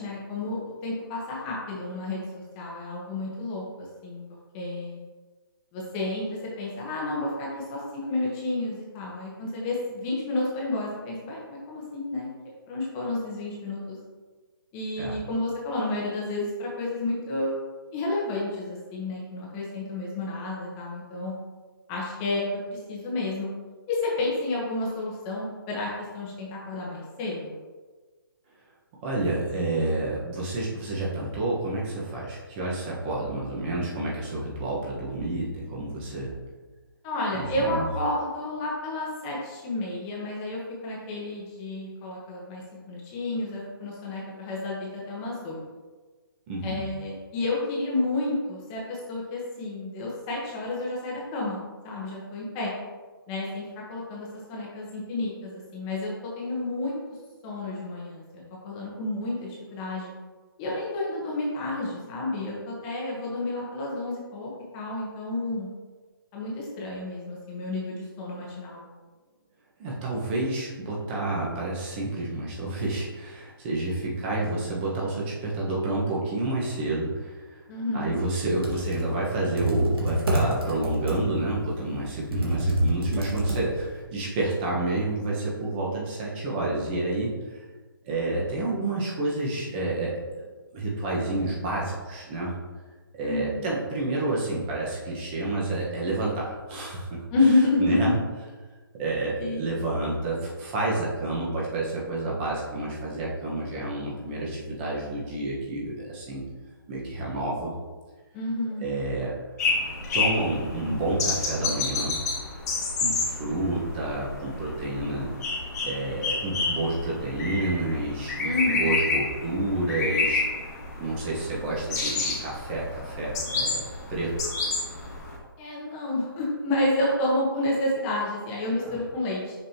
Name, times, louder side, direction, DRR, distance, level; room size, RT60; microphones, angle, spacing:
voice 1, 0.0-2.2 2.5-4.2 4.5-5.0 5.7-12.3 12.7-14.0 14.7-17.6 17.9-21.3 21.9-23.5 23.9-27.5 37.0-45.6 46.6-52.7 53.3-53.6 53.9-57.0 57.4-60.1 60.6-65.7 66.3-68.8 77.7-78.1 93.2-93.7 97.3-98.1 99.4-99.8 108.3-108.9 118.4-119.0 125.6-129.5, left 2 dB, 20° left, -4 dB, 1.2 m, -30 dB
voice 2, 29.0-36.3 37.3-37.9 46.5-46.9 69.8-77.6 77.9-87.6 88.0-90.4 90.7-92.5 93.1-97.2 97.8-98.2 99.0-106.4 106.9-107.7 108.8-109.3 110.1-112.2 113.0-115.3 115.8-120.4 121.0-123.8 124.1-124.5, right 2 dB, 25° right, -4 dB, 1.4 m, -29 dB
Computer keyboard, 78.4-84.0, right 1 dB, 75° right, 1.8 m, -27 dB
Song Thrush, 109.6-125.4, left 3 dB, 45° left, 1.7 m, -30 dB
6.5 x 5.2 x 3.0 m, 1.4 s
hypercardioid pair, 155°, 12 cm